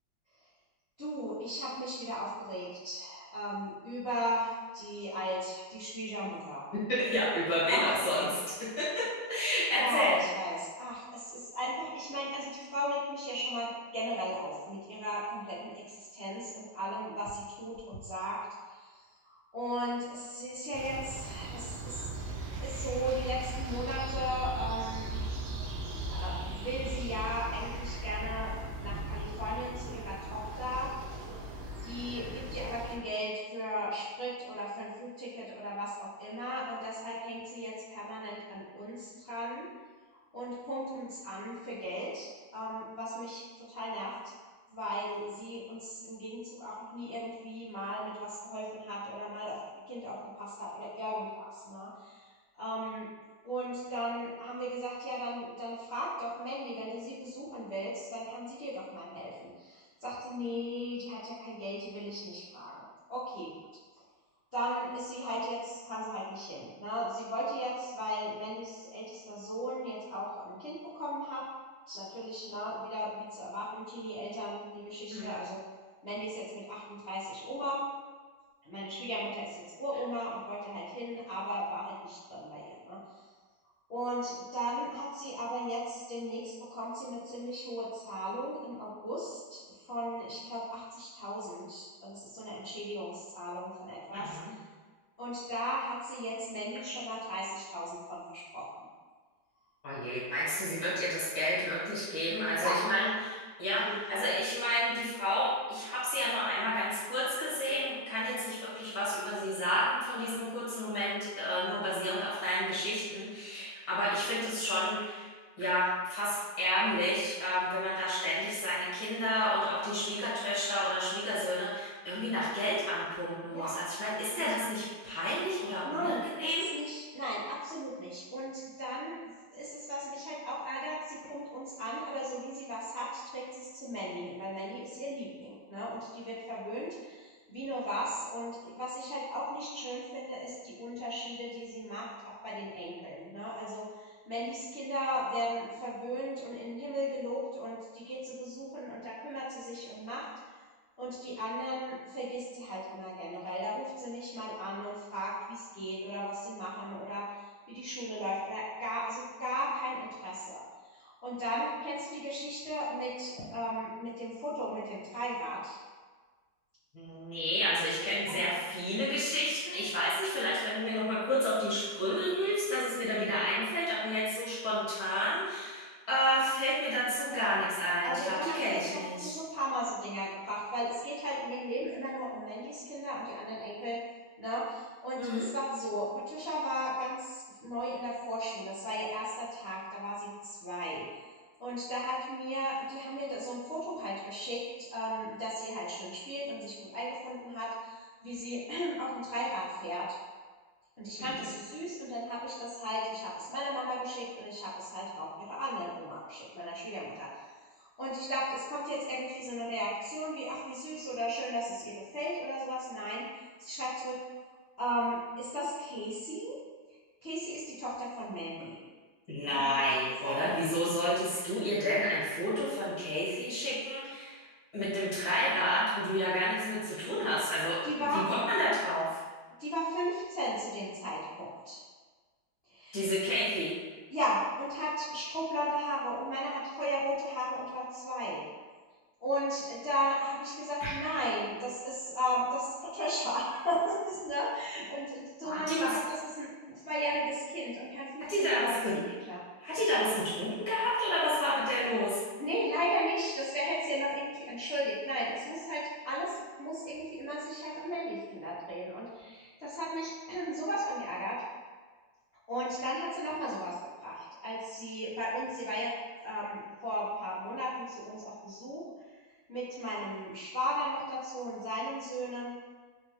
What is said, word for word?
Du, ich habe mich wieder aufgeregt ähm, über die Alt die Schwiegermutter. Ja, über wen auch Ach, sonst. ja, Erzähl. ich weiß. Ach, es ist einfach, ich meine, also die Frau regt mich ja schon mal generell auf mit ihrer kompletten Existenz und allem, was sie tut und sagt. Und es ist ja jetzt, es ist, ist so, die letzten Monate ähm, äh, will sie ja eigentlich gerne nach Kalifornien zu ihrer Tochter. Die gibt ihr aber kein Geld für Sprit oder für ein Flugticket oder was auch immer. Und deshalb hängt sie jetzt permanent an uns dran und pumpt uns an für Geld, ähm, was mich total nervt, weil sie uns im Gegenzug auch noch nie irgendwie mal mit was geholfen hat oder mal auf ihr Kind aufgepasst hat oder irgendwas. Ne? Ähm, und dann haben wir gesagt, ja, dann, dann frag doch Mandy, wenn du sie besuchen willst, dann kann sie dir doch mal helfen. Sagte, nee, die hat ja kein Geld, die will ich nicht fragen. Okay, gut. Dann ist sie halt jetzt, kann sie halt nicht hin. Ne? Sie wollte jetzt, weil Mandys ältester Sohn jetzt auch ein Kind bekommen hat, natürlich, ne, wieder wie zu erwarten, Teenie-Eltern, die Geschichte. Mhm. Also Mandy ist jetzt mit achtunddreißig Oma, meine Schwiegermutter ist jetzt Uroma und wollte halt hin, aber war halt nicht drin bei ihr. Ne? Und dann hat sie aber jetzt demnächst bekommt sie eine ziemlich hohe Zahlung im August von, ich glaube, achtzigtausend. Das ist so eine Entschädigungszahlung von etwas. Mhm. Und da hat sie jetzt Mandy schon mal dreißigtausend von versprochen. Oh je, meinst du, sie wird ihr das Geld wirklich geben? Also ich Ja, meine, ja, also ich meine, die Frau, ich habe sie ja nur einmal ganz kurz gesehen, kann jetzt nicht wirklich was über sie sagen von diesem kurzen Moment, äh, nur basierend auf deinen Geschichten. Aber ich finde es schon, ja, fast ärmlich, äh, wenn man da ständig seine Kinder und auch die Schwiegertöchter oder Schwiegersöhne irgendwie nach Geld anpumpen muss. ja, Also ich meine, ist dir das nicht peinlich oder nein, ist es unangenehm? nicht. Nein, absolut nicht. Und dann ist es, was mich halt auch ärgert, sie pumpt uns an, aber so wie sie was hat, trägt sie es zu Mandy, weil Mandy ist ihr Liebling, ne? Und die wird verwöhnt wie nur was. Und was ich halt auch nicht schön finde, ist die Unterschiede, die sie macht, auch bei den Enkeln, ne? Also Mandys Kinder werden verwöhnt und in den Himmel gelobt und die geht zu besuchen und da kümmert sie sich und macht. Und die anderen vergisst sie halt immer generell. Da ruft sie nicht mal an und fragt, wie es geht oder was sie machen oder wie die Schule läuft oder gar, also gar kein Interesse. Und dann kennst du die Geschichte mit, ähm, mit dem Foto, mit dem Dreirad. Nee, also ich kenne sehr viele Geschichten. Ich weiß nicht, vielleicht wenn du mir noch mal kurz auf die Sprünge hilfst, dass es mir dann wieder einfällt, aber jetzt so spontan äh, fällt mir dazu gar nichts ein. Ich Also glaube, die kenne ich ich habe so nicht. ein paar Mal so Dinger gebracht, weil es geht halt in dem Leben immer nur um Mandys Kinder und die anderen Enkel, ne? Und es Mhm. war so, Patricia war ganz neu in der Vorschule, das war ihr erster Tag, da war sie zwei. Und da hat mir, die haben mir da so ein Foto halt geschickt, ähm, dass sie halt schön spielt und sich gut eingefunden hat, wie sie auf dem Dreirad fährt. Und ich fand das Mhm. so süß und dann habe ich das halt, ich habe es meiner Mama geschickt und ich habe es halt auch ihrer anderen Oma geschickt, meiner Schwiegermutter. Und ich dachte, es kommt jetzt irgendwie so eine Reaktion wie, ach, wie süß oder schön, dass es ihr gefällt oder sowas. Nein, sie schreibt zurück, ähm, ist das Casey? Casey ist die Tochter von Mandy. Ja, Nein, oder? ja, Wieso solltest du ihr denn ein Foto von Casey schicken mit dem Dreirad, wo du ja gar nichts mit zu tun hast? Also, die wie war, kommt man da drauf? die war fünfzehn zu dem Zeitpunkt. Diese Kathy. Ja, und hat strohblonde Haare und meine hat feuerrote Haare und war zwei. Und da habe ich gesagt, nein, das ist, ähm, das ist Patricia. Das ist, ne? Und so Hat haben die die gesagt, was, das ist ein zweijähriges Kind und kein hat die da was, ge, fünfzehnjähriger. hat die da was getrunken gehabt oder was war mit der los? Nee, leider nicht. Das wäre jetzt ja noch irgendwie entschuldigt. Nein, es muss halt, alles muss irgendwie immer sich halt um Mandys Kinder drehen. Und das hat mich sowas von geärgert. Und dann hat sie noch mal sowas gebracht, als sie bei uns, sie war ja ähm, vor ein paar Monaten zu uns auf Besuch mit meinem Schwager noch dazu und seinen Söhnen.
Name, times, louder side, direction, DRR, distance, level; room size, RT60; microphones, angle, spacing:
voice 1, 1.0-6.6 7.6-8.0 9.8-18.4 18.7-22.0 22.5-25.1 26.1-28.5 28.8-30.9 31.8-39.7 40.3-44.1 44.7-49.6 49.9-52.3 52.6-53.1 53.4-63.6 64.5-71.5 71.9-75.6 76.0-77.8 78.6-83.0 83.9-94.4 95.2-98.7 102.6-102.8 103.8-104.3 123.5-123.8 124.3-124.4 125.8-129.2 129.5-150.3 151.0-157.3 157.7-160.6 160.9-165.8 168.3-168.5 177.3-177.6 178.0-184.0 184.4-191.1 191.6-200.1 201.0-207.3 207.8-213.3 213.6-214.2 214.8-216.6 217.2-218.8 219.5-219.8 220.2-220.4 226.9-227.0 227.8-228.3 229.6-231.8 232.7-233.0 234.1-238.4 239.2-249.4 252.4-261.4 262.5-265.9 266.2-268.9 269.5-272.5, equal, 90° left, -11 dB, 0.5 m, -36 dB
voice 2, 6.9-8.4 8.8-10.2 75.1-75.4 94.1-94.5 99.8-115.3 115.6-126.7 166.9-179.3 185.2-185.5 201.3-201.5 219.3-224.5 224.7-229.2 232.9-233.7 240.8-240.9 245.4-245.9 248.3-248.9 249.6-252.2, equal, 60° left, -10 dB, 2.3 m, -31 dB
sound 1, 20.7-33.0, right 1 dB, 80° right, 1.4 m, -38 dB
4.4 x 2.4 x 3.0 m, 1.4 s
omnidirectional pair, 2.4 m